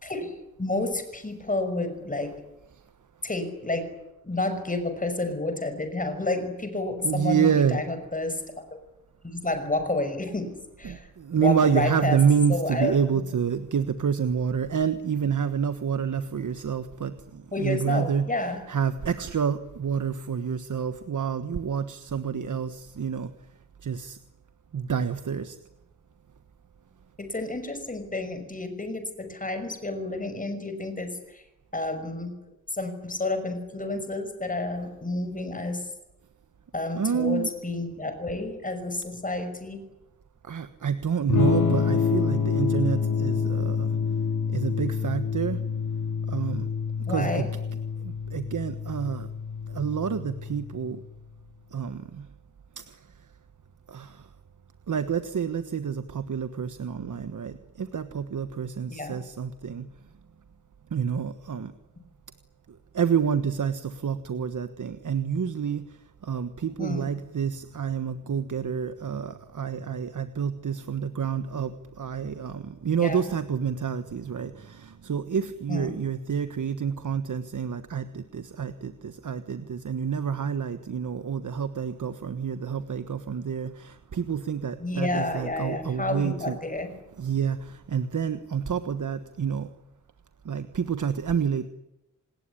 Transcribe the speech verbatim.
most people would like take like not give a person water. They'd have like people, someone yeah. would die of thirst, just like walk away. Meanwhile, you have the means so to I, be able to give the person water and even have enough water left for yourself, but for you'd yourself, rather yeah. have extra water for yourself while you watch somebody else, you know, just die of thirst. It's an interesting thing. Do you think it's the times we are living in? Do you think there's um, some sort of influences that are moving us um, um, towards being that way as a society? I, I don't know, but I feel like the internet is uh, is a big factor. Um, Why? I, again, uh, a lot of the people, um, like let's say let's say there's a popular person online, right? If that popular person yeah. says something, you know, um, everyone decides to flock towards that thing, and usually. Um, people mm. like this. I am a go-getter. Uh, I, I I built this from the ground up. I um you know yeah. those type of mentalities, right? So if you're yeah. you're there creating content saying like I did this, I did this, I did this, and you never highlight, you know, oh the help that you got from here, the help that you got from there. People think that yeah, that is like yeah, a, yeah. a How way to there. yeah. And then on top of that, you know, like people try to emulate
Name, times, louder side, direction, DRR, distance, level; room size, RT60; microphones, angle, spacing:
voice 1, 0.0-2.3 3.2-3.9 4.2-8.4 9.2-11.1 11.4-12.2 12.5-12.9 17.5-18.6 27.2-31.4 31.7-32.3 32.7-35.9 36.7-39.8 47.1-47.5 58.9-59.2 66.8-67.1 73.0-73.3 75.7-76.0 84.8-86.9, left 2 dB, 25° left, 8 dB, 5.9 m, -30 dB
voice 2, 7.0-7.8 10.8-18.3 18.7-23.3 23.8-24.2 24.7-25.6 36.9-37.5 40.5-43.9 44.5-45.6 46.3-46.7 47.1-47.5 48.0-49.3 49.7-51.0 51.7-52.3 52.8-53.0 53.9-54.3 54.9-59.9 60.9-61.7 62.9-65.9 66.2-86.6 87.2-89.7 90.4-91.7, right 7 dB, 65° right, 10 dB, 1.4 m, -28 dB
Electric guitar / Strum, 41.3-51.1, left 6 dB, 65° left, 4.1 m, -27 dB
28.0 x 19.5 x 10.0 m, 0.93 s
wide cardioid pair, 145°, 32 cm